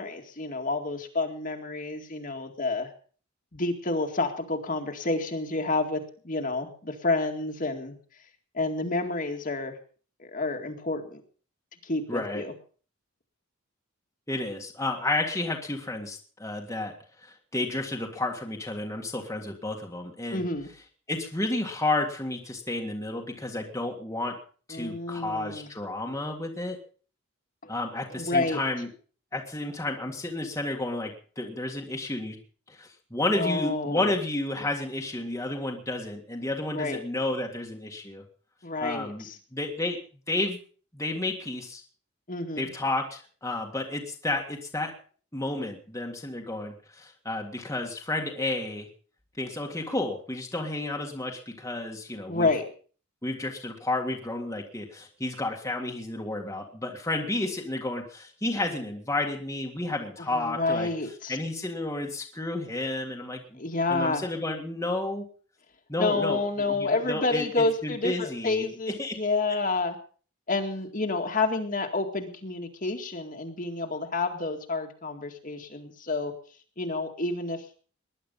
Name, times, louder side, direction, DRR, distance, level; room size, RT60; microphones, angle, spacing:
voice 1, 0.0-2.9 3.5-8.0 8.5-9.7 10.2-11.2 11.8-12.5 20.3-20.7 24.7-25.7 27.6-27.7 28.1-28.6 33.4-34.1 36.7-37.0 38.6-39.3 42.3-42.7 52.3-52.6 60.2-61.4 63.6-64.2 66.0-70.0 70.5-76.3 76.8-77.7, left 3 dB, 40° left, 4 dB, 2.1 m, -29 dB
voice 2, 12.1-12.4 14.3-16.9 17.2-20.4 21.1-24.4 24.7-26.8 27.7-28.9 29.3-32.4 32.7-38.2 38.8-39.3 39.5-40.0 40.3-40.6 40.9-41.8 42.6-44.9 45.3-48.9 49.4-52.5 53.2-60.9 61.3-63.6 63.9-65.3 65.9-68.7 69.0-69.1, left 2 dB, 15° left, 1 dB, 1.9 m, -31 dB
19.5 x 11.0 x 5.5 m, 0.43 s
head